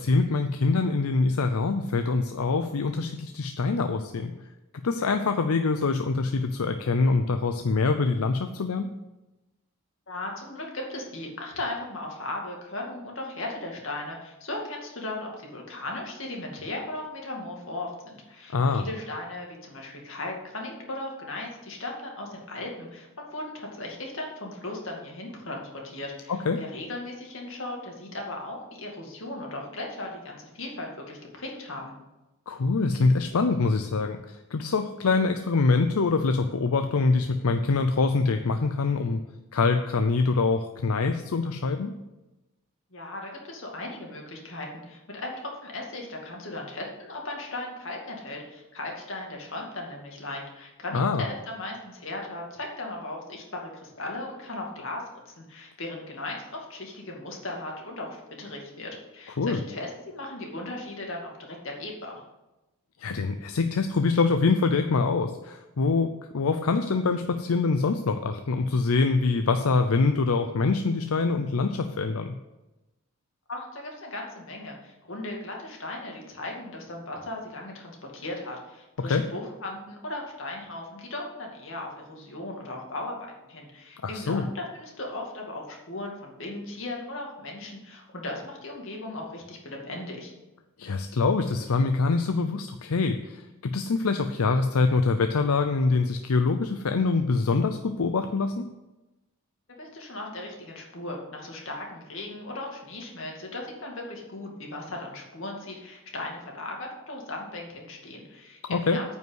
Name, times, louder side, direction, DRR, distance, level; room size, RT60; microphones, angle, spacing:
voice 1, 0.0-4.3 4.8-8.9 18.5-18.8 26.3-26.6 32.5-39.2 39.5-41.9 50.9-51.2 59.4-59.6 63.0-72.3 79.1-79.2 84.0-84.4 90.8-98.7 108.7-109.0, left 4 dB, 80° left, 7 dB, 0.6 m, -24 dB
voice 2, 10.1-31.9 42.9-62.2 73.5-90.3 99.8-109.0, left 2 dB, 60° left, 0 dB, 2.3 m, -37 dB
9.2 x 5.6 x 8.1 m, 1.0 s
head